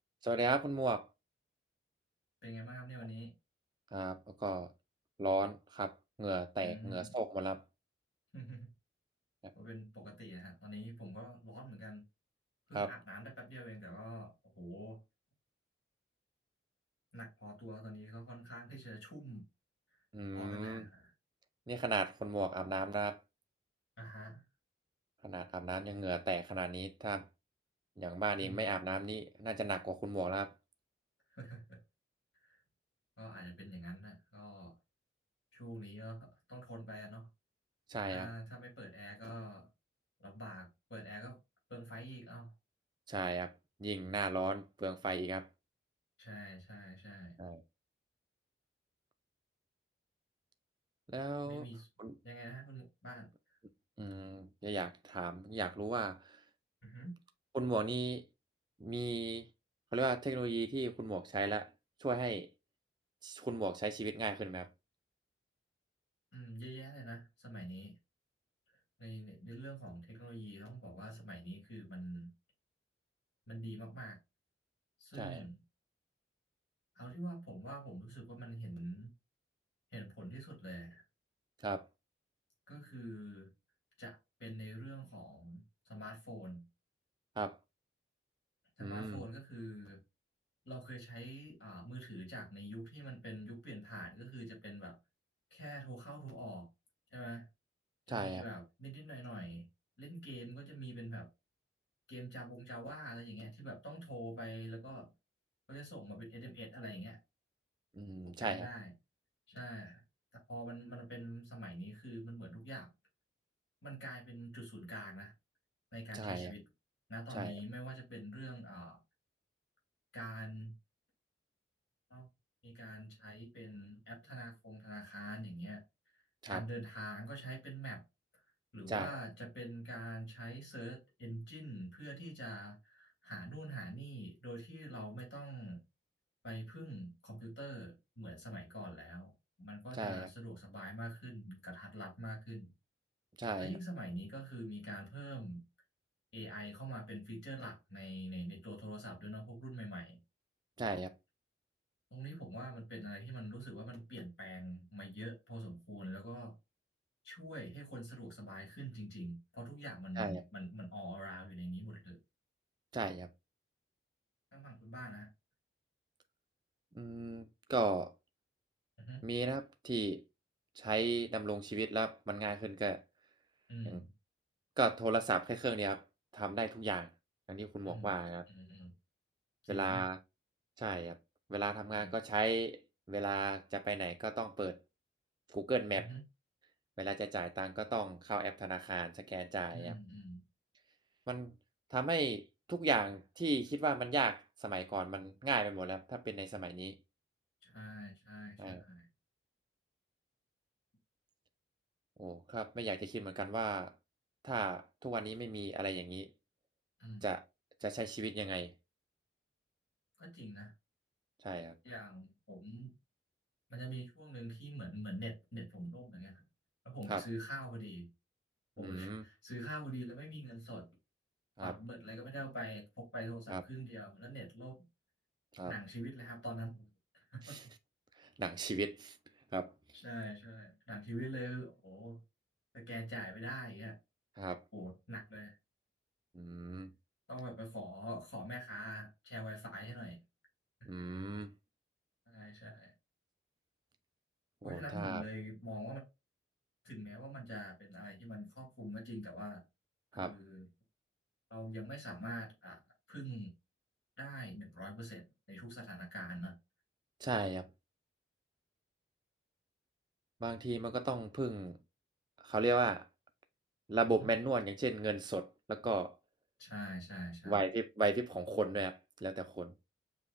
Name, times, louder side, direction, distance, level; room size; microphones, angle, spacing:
voice 1, 0.2-1.1 3.9-4.7 5.2-7.6 12.7-12.9 20.1-20.9 21.7-23.2 25.2-27.3 28.0-30.5 37.9-38.3 43.1-43.5 43.8-45.5 47.4-47.6 51.1-51.7 52.0-52.1 54.0-56.4 57.5-58.2 58.8-59.5 59.9-61.7 62.0-62.5 63.2-64.7 75.2-75.4 81.6-81.9 87.4-87.6 88.8-89.2 98.1-98.4 108.0-108.7 116.1-116.5 117.3-117.6 126.4-126.6 128.9-129.2 140.0-140.3 143.4-143.8 150.8-151.1 160.2-160.4 162.9-163.3 166.9-168.1 169.2-170.2 170.8-173.0 173.8-174.0 174.8-176.0 176.3-177.1 177.5-178.4 179.7-180.2 180.8-181.2 181.5-182.8 183.1-184.8 185.5-186.1 187.0-190.0 191.3-191.5 191.9-197.0 198.6-198.8 202.2-203.9 204.4-206.3 207.2-207.4 207.8-208.7 211.4-211.7 217.1-217.2 218.8-219.2 221.6-221.7 223.5-223.6 225.5-225.7 227.4-227.6 228.2-229.2 229.5-229.7 234.4-234.6 236.3-236.9 240.9-241.5 244.6-245.2 250.1-250.3 257.2-257.7 260.4-261.8 262.4-263.1 263.9-266.1 267.5-269.7, right 3 dB, 25° right, 0.4 m, -36 dB
voice 2, 2.4-3.3 6.6-7.2 8.3-8.7 9.6-12.0 12.7-15.0 17.1-19.4 20.3-21.1 24.0-24.4 28.4-28.6 31.3-31.8 33.2-34.7 35.5-37.3 38.1-39.7 40.2-41.4 41.7-42.5 46.2-47.4 51.5-51.9 52.2-53.3 56.8-57.1 66.3-67.9 69.0-72.3 73.5-74.2 75.0-75.6 77.0-79.1 79.9-81.0 82.7-83.5 84.0-85.6 85.9-86.6 88.8-90.0 90.7-95.0 95.5-96.7 97.1-97.5 98.1-99.7 100.0-101.3 102.1-105.1 105.7-107.2 108.3-108.9 109.5-110.0 110.5-112.9 113.8-115.3 115.9-116.6 117.1-119.0 120.1-120.7 122.1-122.3 122.6-125.8 126.5-128.0 128.7-135.8 136.4-139.3 139.6-142.7 143.6-145.6 146.3-150.2 152.1-156.5 157.2-162.2 164.5-165.3 169.0-169.2 173.7-174.1 177.8-178.1 178.5-178.9 179.6-180.1 181.9-182.2 185.9-186.2 189.7-190.4 197.6-199.1 207.0-207.3 210.2-210.7 211.8-212.9 213.7-216.4 216.8-218.1 218.8-220.9 221.6-224.8 225.6-226.9 227.3-227.6 229.9-232.2 232.7-234.0 234.7-235.6 237.3-240.2 242.3-242.9 244.6-246.0 246.8-249.6 250.1-250.7 251.5-252.8 253.1-253.5 254.2-256.6 264.0-264.3 266.6-267.6, right 1 dB, 75° left, 2.6 m, -46 dB
6.7 x 2.8 x 2.6 m
head